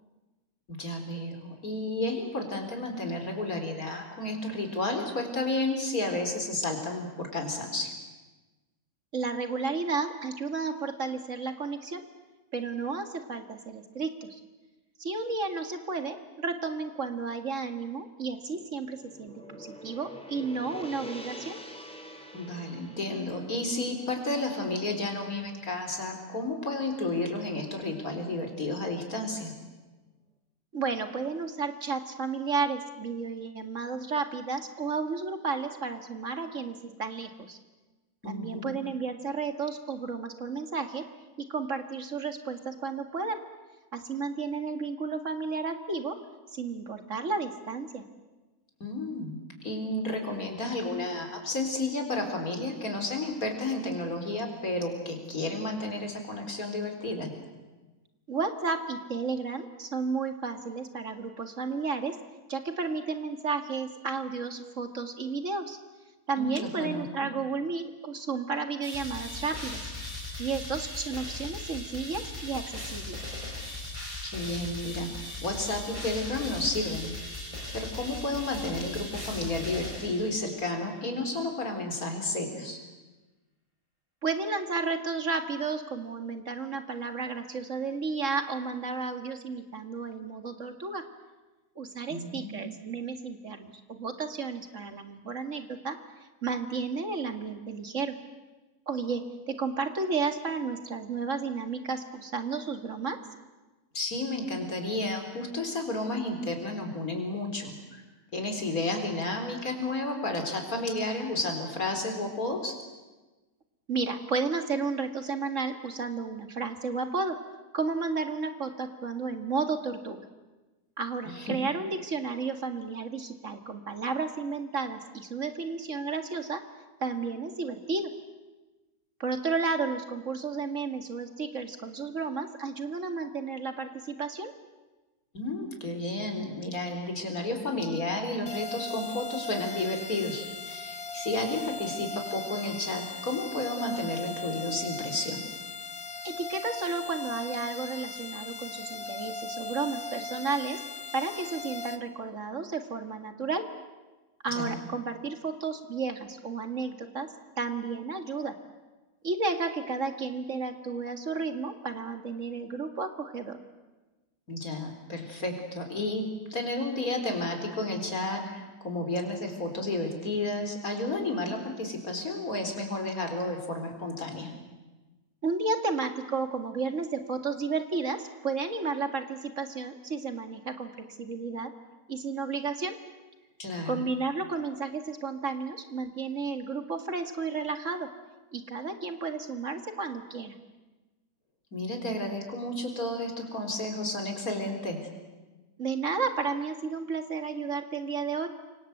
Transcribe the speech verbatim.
Ya veo. ¿Y es importante mantener regularidad con estos rituales o está bien si a veces se saltan por cansancio? La regularidad ayuda a fortalecer la conexión, pero no hace falta ser estrictos. Si un día no se puede, retomen cuando haya ánimo y así siempre se siente positivo y no una obligación. Vale, entiendo. Y si parte de la familia ya no vive en casa, ¿cómo puedo incluirlos en estos rituales divertidos a distancia? Bueno, pueden usar chats familiares, videollamadas rápidas o audios grupales para sumar a quienes están lejos. También pueden Mm, enviarse retos o bromas por mensaje y compartir sus respuestas cuando puedan. Así mantienen el vínculo familiar activo sin importar la distancia. mm. ¿Y recomiendas alguna app sencilla para familias que no sean expertas en tecnología, pero que quieren mantener esa conexión divertida? WhatsApp y Telegram son muy fáciles para grupos familiares ya que permiten mensajes, audios, fotos y videos. Mm, También los pueden conozco. usar Google Meet o Zoom para videollamadas rápidas. Y estos son opciones sencillas y accesibles. Qué bien, mira. WhatsApp y Telegram nos sirven. Pero ¿cómo puedo mantener el grupo familiar divertido y cercano y no solo para mensajes serios? Pueden lanzar retos rápidos como inventar una palabra graciosa del día o mandar audios imitando el modo tortuga. Usar stickers, Mm, memes internos o votaciones para la mejor anécdota mantienen el ambiente ligero. Oye, ¿te comparto ideas para nuestras nuevas dinámicas usando sus bromas? sí, me encantaría. Justo esas bromas internas nos unen mucho. ¿Tienes ideas dinámicas nuevas para chat familiares usando frases o apodos? Mira, pueden hacer un reto semanal usando una frase o apodo, como mandar una foto actuando en modo tortuga. Ahora, crear un diccionario familiar digital con palabras inventadas y su definición graciosa también es divertido. Por otro lado, los concursos de memes o stickers con sus bromas ayudan a mantener la participación. Mm, qué bien. Mira, el diccionario familiar y los retos con fotos suenan divertidos. Si alguien participa poco en el chat, ¿cómo puedo mantenerlo incluido sin presión? Etiqueta solo cuando haya algo relacionado con sus intereses o bromas personales para que se sientan recordados de forma natural. Ya. Ahora, compartir fotos viejas o anécdotas también ayuda y deja que cada quien interactúe a su ritmo para mantener el grupo acogedor. Ya, perfecto. Y tener un día temático en el chat, como viernes de fotos divertidas, ¿ayuda a animar la participación o es mejor dejarlo de forma espontánea? Un día temático como viernes de fotos divertidas puede animar la participación si se maneja con flexibilidad y sin obligación. Claro. Combinarlo con mensajes espontáneos mantiene el grupo fresco y relajado y cada quien puede sumarse cuando quiera. Mira, te agradezco mucho todos estos consejos, son excelentes. De nada, para mí ha sido un placer ayudarte el día de hoy.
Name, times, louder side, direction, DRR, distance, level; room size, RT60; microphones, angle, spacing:
voice 1, 0.7-7.9 22.3-29.5 38.2-38.7 48.8-57.3 66.4-67.0 74.2-75.1 75.4-77.1 77.7-82.8 92.1-92.7 103.9-108.0 108.3-112.8 121.3-121.6 135.3-145.4 154.5-154.8 164.5-174.5 183.6-184.1 191.7-195.0, left 2 dB, 70° left, 4 dB, 4.6 m, -32 dB
voice 2, 9.1-12.0 12.5-14.4 15.0-21.6 30.7-37.6 38.2-41.0 41.5-43.4 43.9-46.2 46.5-48.0 58.3-62.2 62.5-65.8 66.3-69.8 70.4-73.2 84.2-91.0 91.8-96.0 96.4-98.1 98.9-103.2 113.9-117.4 117.7-120.2 121.0-126.6 127.0-128.1 129.2-134.5 146.2-150.8 151.1-153.6 154.4-157.3 157.6-158.5 159.2-163.6 175.4-180.9 181.2-181.7 182.1-183.0 183.9-188.1 188.5-190.6 195.8-198.5, right 4 dB, 55° right, 7 dB, 2.4 m, -32 dB
Gong, 18.5-26.8, equal, 5° left, 2.8 m, -47 dB
sound 1, 68.8-80.7, left 2 dB, 20° right, 7.6 m, -39 dB
sound 2, 138.5-152.0, left 3 dB, 50° left, 1.6 m, -38 dB
29.0 x 25.5 x 8.0 m, 1.2 s
omnidirectional pair, 1.6 m